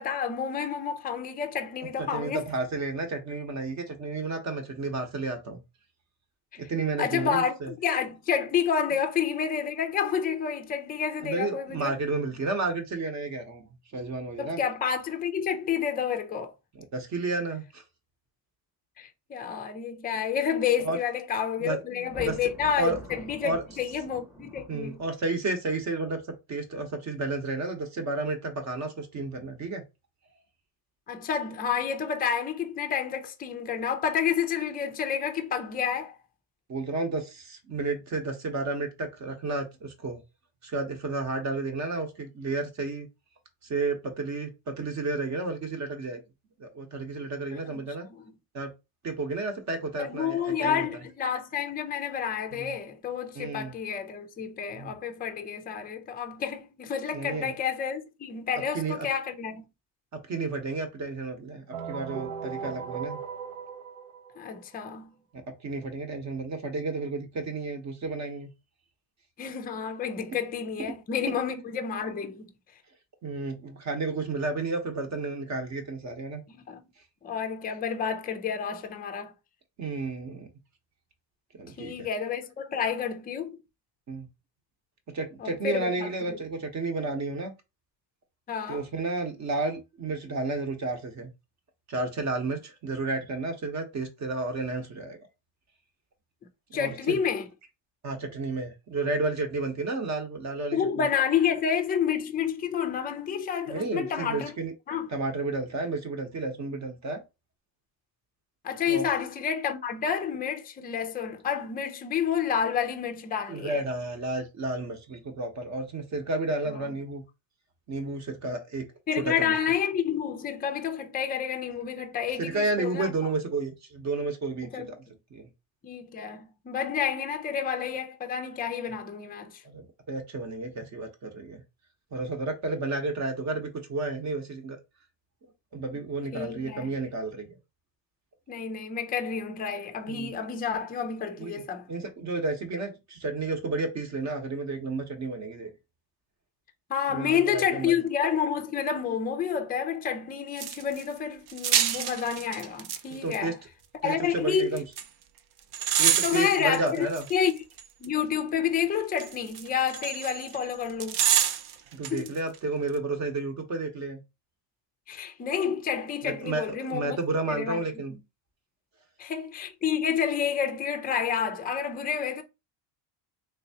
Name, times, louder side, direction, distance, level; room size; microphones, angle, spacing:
voice 1, 0.0-2.4 7.0-12.0 14.4-16.5 19.0-25.0 31.1-36.2 47.7-47.9 50.0-59.7 64.4-65.1 69.4-72.5 76.5-76.8 77.2-79.3 81.8-83.6 85.4-86.4 88.5-88.8 96.7-97.5 100.7-104.5 104.9-105.1 108.6-113.7 116.7-116.9 119.1-123.1 124.6-124.9 125.8-129.6 135.9-136.0 136.3-136.9 138.5-141.9 146.9-153.6 154.0-154.8 156.2-157.5 158.0-161.2 162.1-162.3 165.1-167.2 167.5-168.0 169.2-172.4, left 7 dB, 20° left, 0.4 m, -29 dB
voice 2, 2.0-5.6 6.6-7.7 11.2-14.6 16.7-17.8 20.8-21.0 21.6-22.5 22.8-23.0 23.4-23.6 24.7-26.2 26.5-29.8 36.7-40.2 40.6-43.1 43.7-46.2 46.6-48.1 48.5-48.7 49.0-50.9 52.5-52.7 53.3-53.7 54.7-54.9 57.1-57.6 58.7-59.1 60.3-63.2 65.6-68.5 70.8-70.9 73.2-76.4 79.8-80.5 81.6-82.1 84.1-84.3 85.1-87.5 88.7-91.3 91.9-95.2 96.7-97.2 98.0-101.1 103.7-104.7 105.1-107.2 108.8-109.1 113.5-117.2 117.9-118.8 119.2-119.5 122.4-125.0 125.3-125.5 129.6-131.6 132.1-134.8 135.4-137.6 140.1-140.3 141.4-141.5 141.9-145.7 147.1-147.9 153.2-153.5 154.0-154.8 156.0-157.3 161.9-164.2 166.2-168.1, right 3 dB, 35° right, 0.9 m, -32 dB
Thunder, 22.0-25.3, left 1 dB, 10° right, 1.0 m, -45 dB
sound 1, 61.7-64.6, right 6 dB, 85° right, 0.8 m, -37 dB
sound 2, 150.6-151.0 151.5-153.0 153.3-153.4 154.8-155.0 155.7-158.1 159.2-160.6 161.0-162.3 162.5-162.6, right 9 dB, 55° right, 0.5 m, -27 dB
3.4 x 2.8 x 2.8 m
cardioid pair, 120°, 49 cm